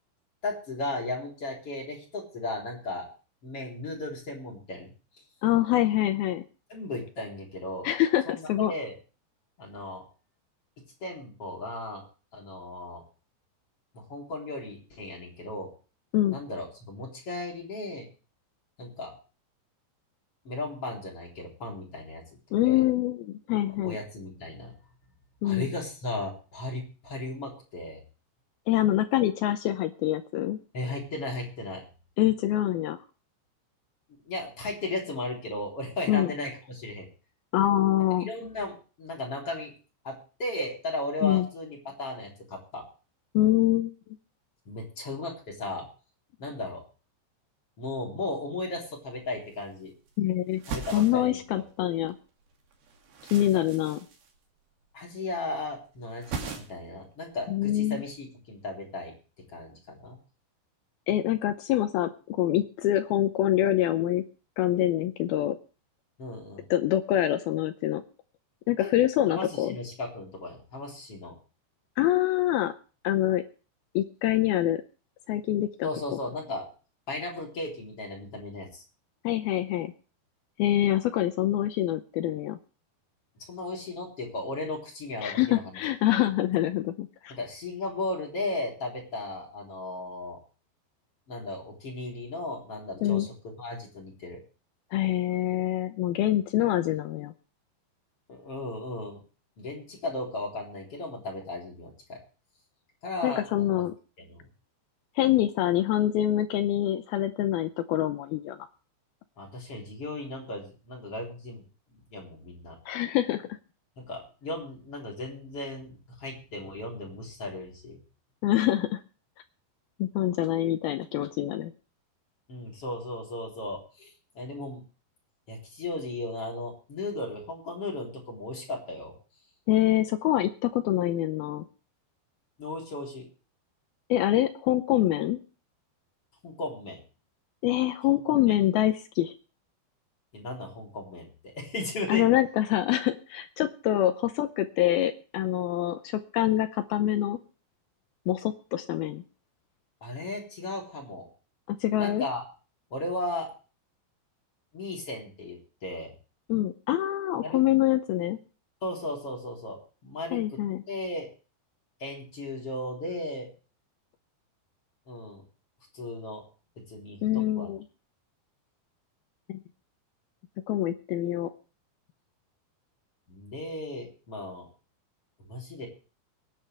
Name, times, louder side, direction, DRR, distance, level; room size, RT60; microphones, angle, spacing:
voice 1, 0.4-3.1 3.4-4.9 6.7-7.9 8.3-8.9 9.6-10.0 11.0-12.0 12.3-13.0 13.9-15.7 16.3-18.1 18.8-19.1 20.4-22.2 22.6-22.8 23.8-24.7 25.4-28.0 30.7-31.8 34.3-37.1 38.3-39.7 40.0-42.8 44.7-45.9 46.4-46.8 47.8-49.9 50.7-51.6 53.5-53.6 54.9-59.1 59.5-60.2 66.2-66.6 68.8-68.9 69.3-71.3 75.8-76.7 77.1-78.8 83.5-85.8 87.3-90.4 91.3-93.3 93.6-94.4 98.3-99.2 99.6-102.2 103.0-103.7 104.2-104.5 109.4-111.6 112.1-112.8 114.0-118.0 122.5-124.8 125.5-129.1 132.6-133.3 136.4-137.0 138.1-138.2 138.4-138.6 140.3-142.2 150.0-151.3 152.0-152.4 152.9-153.5 154.7-156.1 157.4-157.6 158.8-160.6 160.9-161.3 162.0-163.5 165.1-165.4 165.9-166.4 166.9-167.2 167.6-167.7 173.3-174.7 175.4-175.9, left 2 dB, 35° left, -1 dB, 4.3 m, -36 dB
voice 2, 5.4-6.4 7.8-8.7 16.1-16.4 22.5-24.0 25.4-25.7 28.7-30.6 32.2-33.0 36.1-36.3 37.5-38.3 41.2-41.5 43.3-43.9 50.2-50.6 50.9-52.2 53.3-54.0 57.5-58.0 61.1-64.2 64.6-65.6 66.7-68.0 68.7-69.8 72.0-72.7 73.0-73.4 74.0-74.8 75.3-75.9 79.2-79.9 80.6-82.6 85.2-87.4 93.0-93.3 94.9-97.3 103.2-103.9 105.2-108.6 112.9-113.4 118.4-119.0 120.0-121.7 129.7-131.6 134.1-135.4 137.6-139.3 142.1-147.4 148.3-149.2 151.7-152.3 156.5-158.4 160.3-160.8 167.2-167.8 169.5-169.6 170.7-171.5, left 13 dB, 80° left, 9 dB, 2.2 m, -25 dB
sound 1, 49.0-49.1 49.3-50.2 50.5-52.1 52.4-54.9 55.2-55.7 56.0-57.0 57.3-58.1, right 5 dB, 60° right, 4.1 m, -40 dB
23.5 x 10.5 x 3.4 m, 0.35 s
omnidirectional pair, 5.3 m